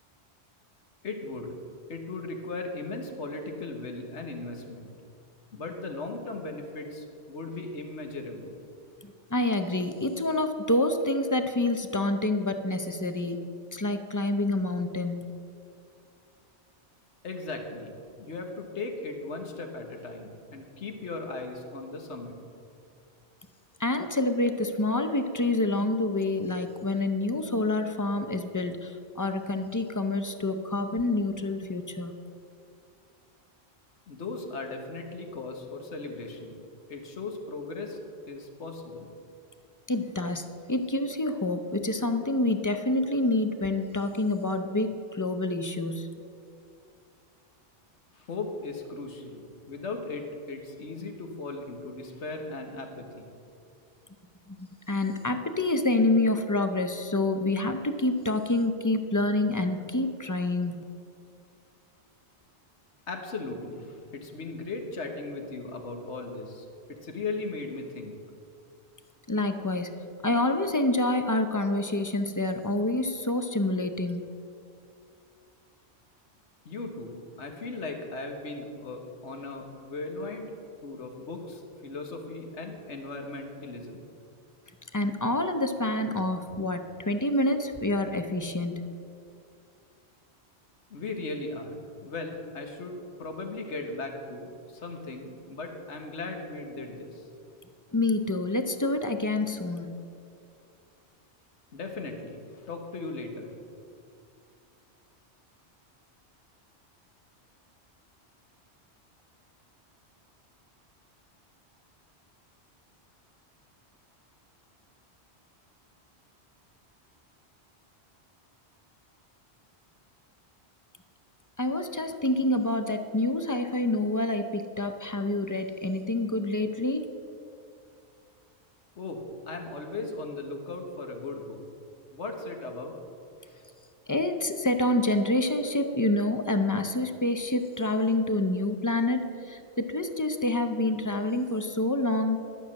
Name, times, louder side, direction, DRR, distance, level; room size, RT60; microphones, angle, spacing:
voice 1, 1.0-1.6 1.9-4.9 5.5-8.5 17.2-17.9 18.2-22.3 34.1-36.5 36.9-38.0 38.3-39.1 48.1-53.3 63.1-68.2 76.6-80.5 80.8-84.1 90.9-97.3 101.7-103.5 128.9-131.6 132.1-132.9 133.5-133.6, left 3 dB, 90° left, 4 dB, 1.6 m, -37 dB
voice 2, 9.0-15.3 23.8-32.1 39.9-46.1 54.5-60.8 69.3-74.3 84.9-88.9 97.9-100.0 121.6-127.1 134.1-142.4, left 2 dB, 30° left, 7 dB, 0.4 m, -27 dB
12.5 x 6.3 x 7.4 m, 2.4 s
omnidirectional pair, 1.1 m